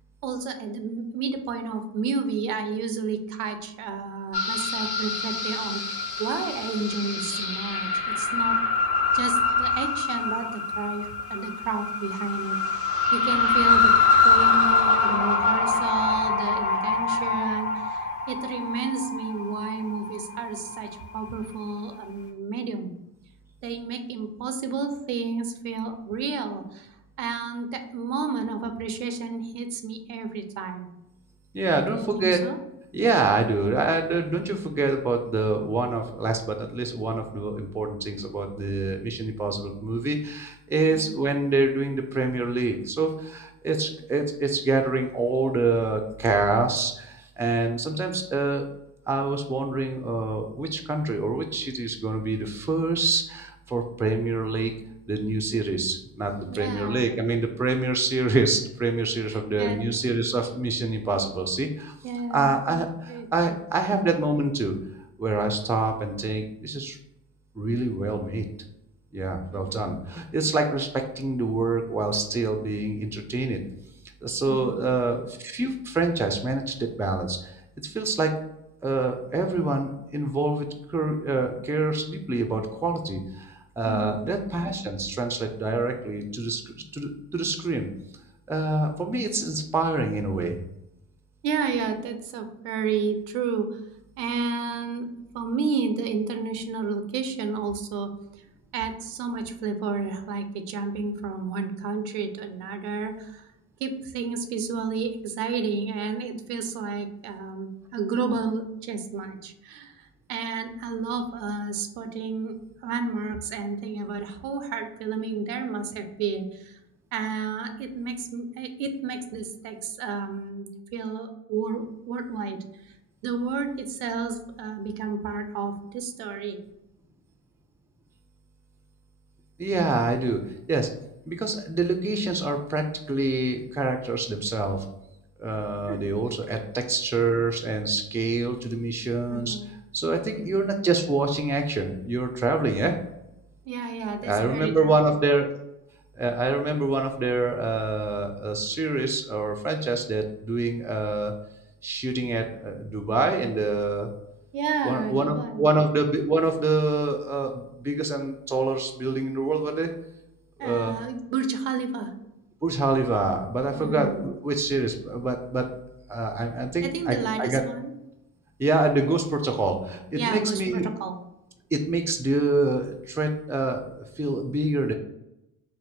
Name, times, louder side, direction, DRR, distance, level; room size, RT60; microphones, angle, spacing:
voice 1, 0.2-8.6 9.1-13.9 14.2-22.9 23.6-26.9 27.2-30.9 31.9-32.6 40.9-41.2 56.4-57.2 59.3-59.8 62.0-62.5 63.1-63.6 69.5-69.8 74.5-74.8 83.9-84.2 91.4-93.8 94.2-95.1 95.3-98.1 98.7-103.4 103.8-112.6 112.8-116.7 117.1-122.6 122.8-122.9 123.2-126.6 135.9-136.1 139.3-139.7 142.6-142.9 143.7-144.9 154.5-155.7 160.6-162.1 163.7-164.2 166.8-167.9 170.2-171.1, right 5 dB, 85° right, 8 dB, 0.6 m, -31 dB
sound 1, 4.3-21.2, left 4 dB, 30° left, 0.8 m, -24 dB
voice 2, 31.5-32.4 32.9-48.6 49.1-54.7 55.1-61.9 62.3-64.7 65.2-67.0 67.6-68.5 69.1-73.6 74.2-78.3 78.8-87.9 88.5-90.6 129.6-130.4 130.7-130.9 131.3-134.8 135.4-139.6 139.9-143.0 144.2-145.5 146.2-151.3 151.8-154.1 154.8-159.9 160.6-160.9 162.6-165.7 166.1-167.6 168.6-170.8 171.7-174.9, right 3 dB, 5° right, 5 dB, 0.4 m, -26 dB
3.4 x 2.1 x 4.2 m, 0.87 s
hypercardioid pair, 60°, 46 cm